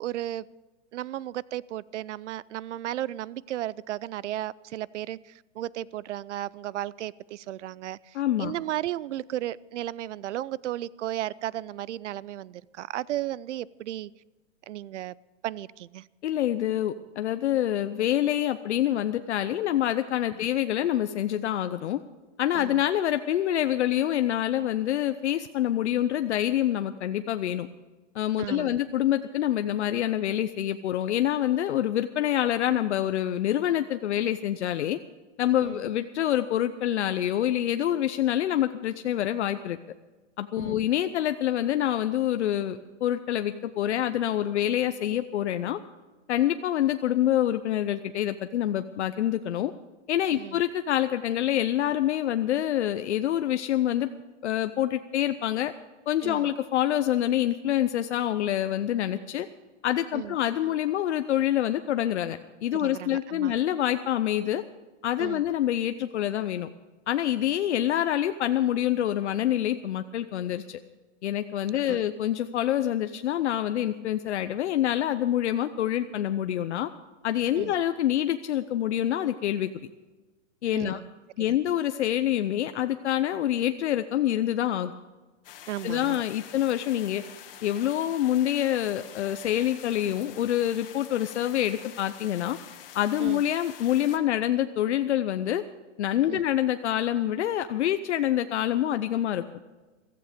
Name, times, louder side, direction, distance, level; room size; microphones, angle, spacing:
voice 1, 0.0-0.5 0.9-14.1 14.7-15.1 15.4-16.1 22.5-22.8 28.4-28.8 35.6-35.8 40.6-40.8 50.3-50.6 56.2-56.5 60.1-60.3 62.8-63.5 65.2-65.4 71.9-72.0 77.6-77.7 80.7-81.1 85.7-86.2 93.2-93.4 96.3-96.4, right 13 dB, 75° right, 0.6 m, -34 dB
voice 2, 8.1-8.5 16.2-22.0 22.4-27.7 28.1-35.0 35.4-39.8 40.4-45.8 46.3-49.7 50.1-54.1 54.4-55.7 56.1-59.5 59.8-64.6 65.0-66.7 67.1-70.8 71.2-76.9 77.2-79.7 80.6-81.0 81.4-84.9 85.8-87.2 87.6-92.6 92.9-95.6 96.0-99.4, left 12 dB, 65° left, 0.7 m, -26 dB
sound 1, 85.4-94.2, left 10 dB, 50° left, 1.5 m, -47 dB
15.5 x 14.5 x 5.1 m
hypercardioid pair, 170°, 36 cm